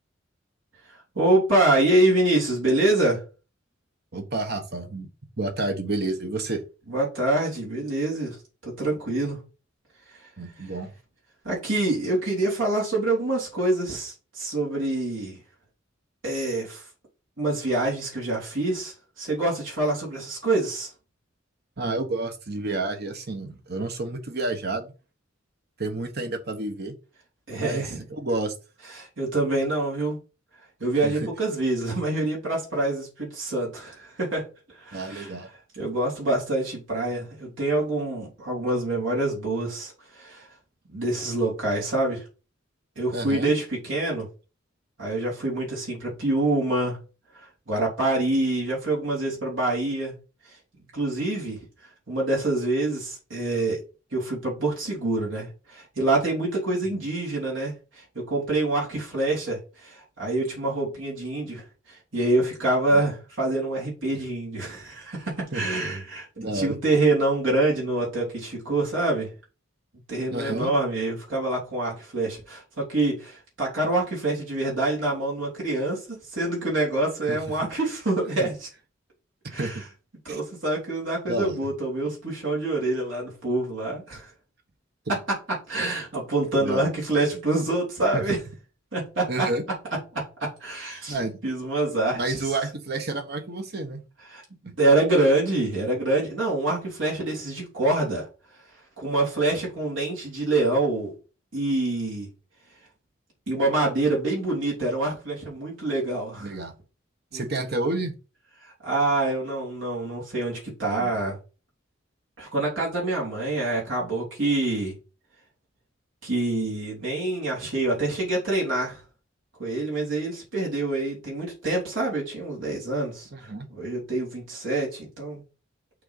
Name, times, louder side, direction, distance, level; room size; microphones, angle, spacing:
voice 1, 1.2-3.2 6.9-8.4 8.6-9.4 11.4-15.4 16.2-16.9 17.4-20.9 27.5-28.1 28.9-30.2 30.8-34.4 34.7-35.3 35.7-40.5 40.9-42.2 43.0-44.3 45.0-47.0 47.3-50.1 50.9-51.6 52.1-53.8 54.1-69.3 70.1-78.7 79.5-79.8 80.3-84.3 85.1-85.2 85.7-88.4 88.9-89.5 90.1-91.2 91.4-92.5 94.3-98.3 99.0-101.1 101.5-102.3 103.5-106.5 107.3-107.4 108.6-111.4 112.4-115.0 116.2-119.0 119.6-125.4, right 2 dB, 75° right, 3.6 m, -26 dB
voice 2, 4.1-5.1 5.4-6.6 10.4-10.9 21.8-24.9 25.8-27.0 27.5-28.5 31.0-31.3 34.9-35.5 43.1-43.5 56.9-57.1 62.9-63.1 64.1-64.2 65.5-65.6 66.4-66.8 70.3-70.7 77.3-77.4 78.4-78.5 79.6-79.7 80.3-80.4 81.3-81.7 86.6-86.9 88.1-88.2 89.3-89.6 91.1-91.4 92.1-94.0 106.4-106.7 107.3-108.1 111.0-111.1 123.3-123.7, right 2 dB, 55° right, 1.2 m, -30 dB
6.5 x 3.8 x 5.7 m
head